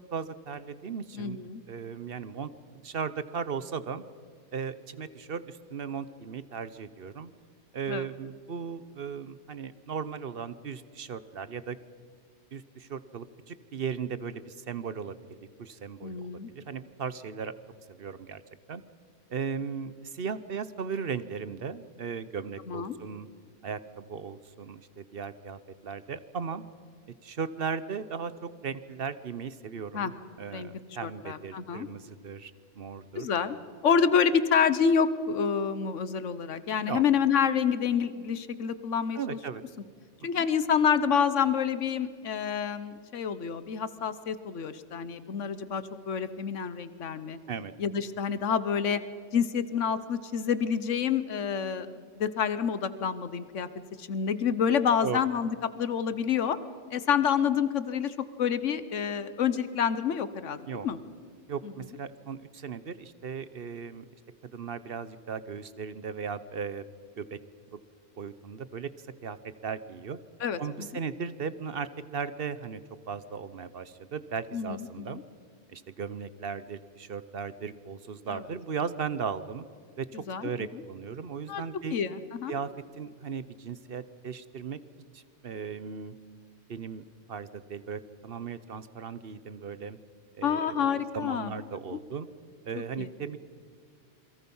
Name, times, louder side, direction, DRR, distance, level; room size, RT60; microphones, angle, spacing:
voice 1, 0.1-2.5 2.8-4.0 4.5-7.3 7.7-11.8 12.5-17.5 17.9-18.4 18.7-18.8 19.3-23.3 23.6-26.6 27.2-33.3 36.9-37.0 39.1-39.6 40.3-40.5 47.5-47.7 55.0-55.2 60.7-60.9 61.5-64.1 64.4-66.9 67.2-67.4 67.7-67.8 68.2-68.9 69.2-70.2 70.6-72.8 73.1-75.2 75.7-79.7 80.0-81.9 82.5-82.7 83.0-84.8 85.1-86.1 86.7-90.0 90.4-92.3 92.6-93.4, right 6 dB, 55° right, 15 dB, 1.0 m, -37 dB
voice 2, 1.1-1.6 7.9-8.0 16.0-16.5 22.7-23.0 29.9-30.1 30.5-30.7 31.0-31.9 33.2-33.6 33.8-39.4 40.2-47.4 47.8-49.0 49.3-51.9 52.2-53.7 54.0-56.6 56.9-61.0 61.6-61.7 70.4-70.9 74.5-75.2 78.3-78.4 80.3-80.5 81.5-81.6 81.9-82.5 90.4-91.5 91.9-92.0 92.8-93.1, left 7 dB, 80° left, 13 dB, 1.4 m, -28 dB
28.0 x 23.0 x 5.5 m, 2.1 s
omnidirectional pair, 1.2 m